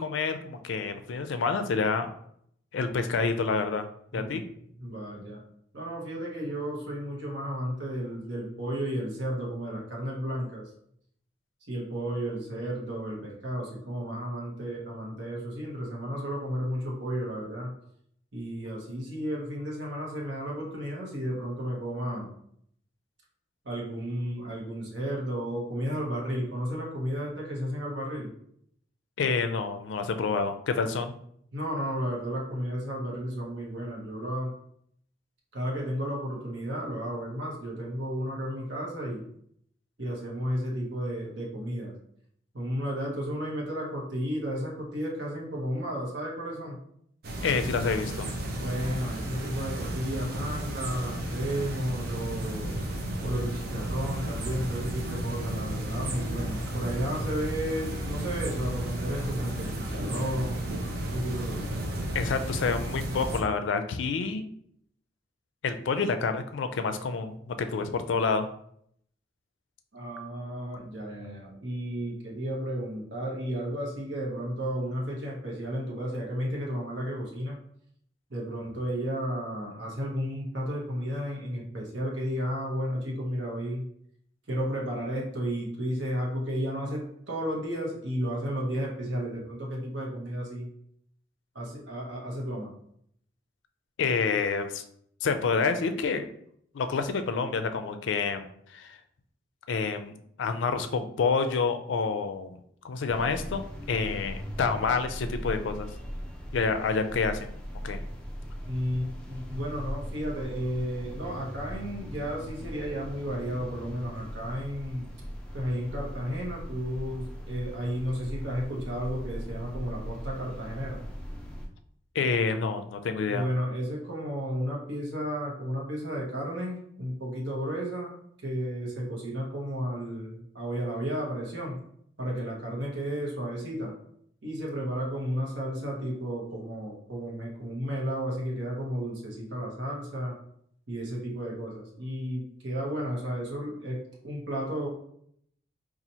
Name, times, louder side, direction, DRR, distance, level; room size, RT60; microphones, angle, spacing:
voice 1, 0.0-2.1 2.7-3.9 4.1-4.4 29.2-31.1 47.4-48.3 62.1-64.4 65.6-68.5 94.0-94.8 95.2-96.3 96.7-99.0 99.7-100.1 100.4-102.6 102.8-105.9 106.5-107.5 107.8-108.0 122.1-123.4, left 5 dB, 75° left, 8 dB, 0.4 m, -28 dB
voice 2, 4.1-4.4 4.8-5.4 5.7-10.7 11.7-17.7 18.3-22.3 23.6-28.3 31.5-34.5 35.5-39.2 40.0-41.9 42.5-46.8 48.5-52.8 53.2-61.7 69.9-77.6 78.3-83.9 84.5-90.7 91.5-92.7 108.6-115.1 115.5-121.0 123.3-128.1 128.4-131.8 132.2-133.9 134.4-140.3 140.9-144.9, equal, 70° right, -3 dB, 0.9 m, -33 dB
sound 1, 47.2-63.4, right 1 dB, 55° right, 0.6 m, -33 dB
sound 2, 103.1-121.7, equal, 5° left, 0.3 m, -39 dB
4.2 x 2.4 x 2.7 m, 0.68 s
head